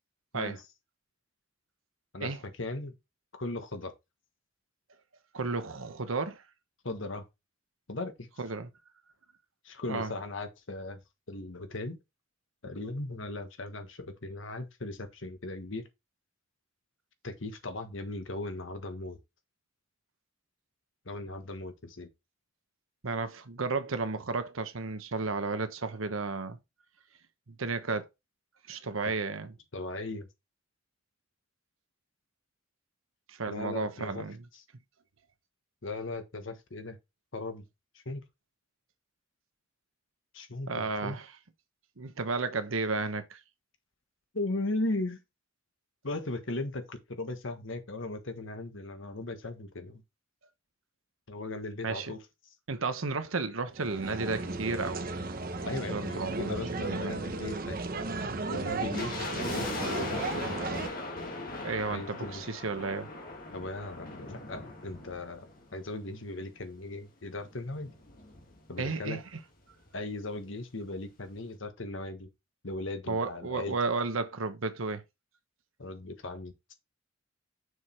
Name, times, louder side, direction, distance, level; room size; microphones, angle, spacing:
voice 1, 2.1-2.9 3.3-3.9 6.8-7.2 7.9-8.3 9.6-11.0 11.3-12.0 12.6-15.8 17.2-19.2 21.0-22.1 29.7-30.3 33.5-34.2 35.8-37.0 37.3-37.7 38.0-38.2 40.3-41.2 44.3-45.2 46.0-50.0 51.3-52.2 55.6-57.8 58.5-60.6 61.9-62.4 63.5-65.4 65.7-67.9 68.7-69.2 69.9-72.3 72.6-73.7 75.8-76.5, left 2 dB, 70° left, 1.4 m, -37 dB
voice 2, 5.3-6.4 8.4-8.7 9.9-10.1 23.0-26.6 27.5-28.1 28.7-29.6 33.3-34.4 40.7-41.3 42.0-43.4 51.8-52.1 52.7-55.1 55.9-56.5 56.9-57.2 61.6-63.1 68.8-69.2 73.1-75.0, right 3 dB, 90° right, 1.0 m, -33 dB
sound 1, 53.7-60.9, right 3 dB, 45° right, 0.9 m, -35 dB
sound 2, 58.9-66.2 66.4-66.5 67.2-69.0 69.3-69.4 69.6-69.9 70.4-70.5, left 2 dB, 45° left, 2.0 m, -40 dB
6.5 x 4.9 x 4.4 m
head